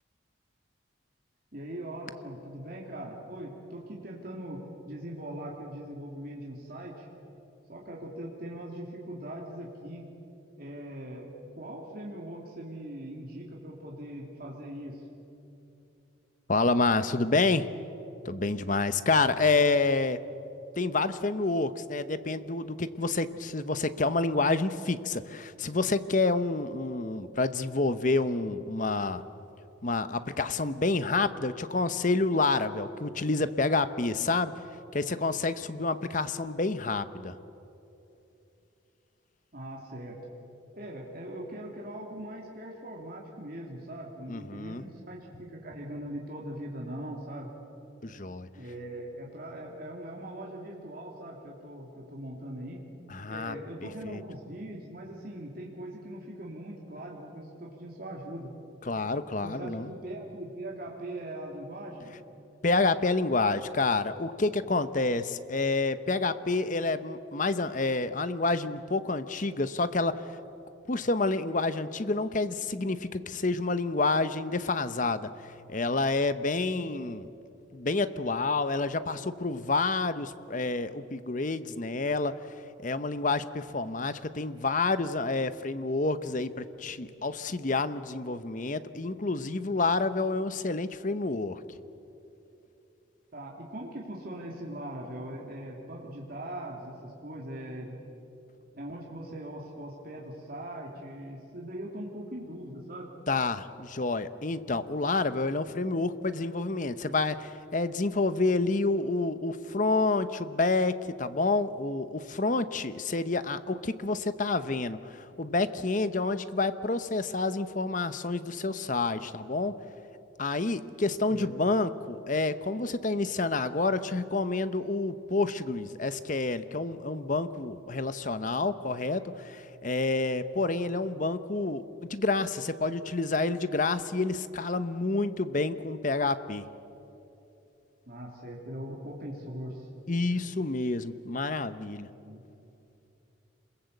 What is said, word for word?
E aí, Robson, tudo bem, cara? Oi, tô aqui tentando desenrolar aqui o desenvolvimento de um site, só, cara, que eu tô tendo umas dificuldades aqui. É, qual framework você me indica para eu poder fazer isso? Fala, Márcio, tudo bem? Tô bem demais. Cara, é, tem vários frameworks, né? Depende do, do que, que você, se você quer uma linguagem fixa. Se você quer um, um para desenvolver um- uma, uma aplicação bem rápida, eu te aconselho o Laravel, que utiliza P H P, sabe? Que aí você consegue subir uma aplicação bem rápida. Ah, certo. É, é, eu quero, eu quero algo mais performático mesmo, sabe? Que não fique nem um Uhum. site que fica carregando ali toda a vida, não, sabe? Joia. É, é, pra, é, é um- é uma loja virtual, sabe, que eu tô, que eu tô montando aí. É, Ah, eu tô vendo perfeito. alguns vídeos, mas assim, tem coisa que não fica muito claro, então por isso que eu tô pedindo sua ajuda. Claro, Você claro, acha que o não. P- que P H P é a linguagem? P H P é a linguagem, cara. O que que acontece? É, P H P ele é mais é uma linguagem um pouco antiga, só que ela, por ser uma linguagem antiga, não quer significa que seja uma linguagem defasada. Ela é bem bem atual. Ela já passou por vários é, upgrades nela. É uma linguagem performática, tem vários é, frameworks aí para te auxiliar no desenvolvimento, e inclusive o Laravel é um excelente framework. Tá, e como que funciona esse Laravel? É, é banco de dados, essas coisas? É, é onde que você hos- hospeda o site? Isso daí eu tô um pouco em dúvida, sabe? Tá, joia. Então, o Laravel ele é um framework para desenvolvimento. Você vai é, desenvolver ali o, o, o front, o back, tá bom? O, o front seria a- o que, que você está vendo. O back-end é onde que vai processar as informações do seu site, tá bom? Aí, questão de Certo. banco, é, como você está iniciando agora, eu te recomendo o Postgres S Q L, que é um, é um banco relacional, correto? É, porém, ele é um banco de graça, você pode utilizar ele de graça e ele escala muito bem com o P H P. Ah, certo, é o open source. Isso mesmo, maravilha.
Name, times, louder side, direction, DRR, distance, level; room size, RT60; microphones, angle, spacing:
voice 1, 1.5-7.1 7.7-10.1 10.6-11.3 11.6-15.0 39.5-40.2 40.8-47.5 48.5-52.8 53.3-58.5 59.4-62.1 93.3-98.0 98.7-103.1 121.3-121.5 138.1-139.9 142.2-142.4, right 1 dB, 45° right, -2 dB, 2.8 m, -41 dB
voice 2, 16.5-17.7 18.2-20.2 20.8-29.2 29.8-34.5 34.9-37.4 44.3-44.8 48.0-48.5 53.1-53.5 54.0-54.2 58.9-59.9 62.6-70.4 70.9-77.3 77.7-82.4 82.8-91.8 103.3-119.8 120.4-131.8 132.1-136.7 140.1-142.1, left 3 dB, 40° left, 13 dB, 0.8 m, -28 dB
27.0 x 21.5 x 8.2 m, 2.9 s
head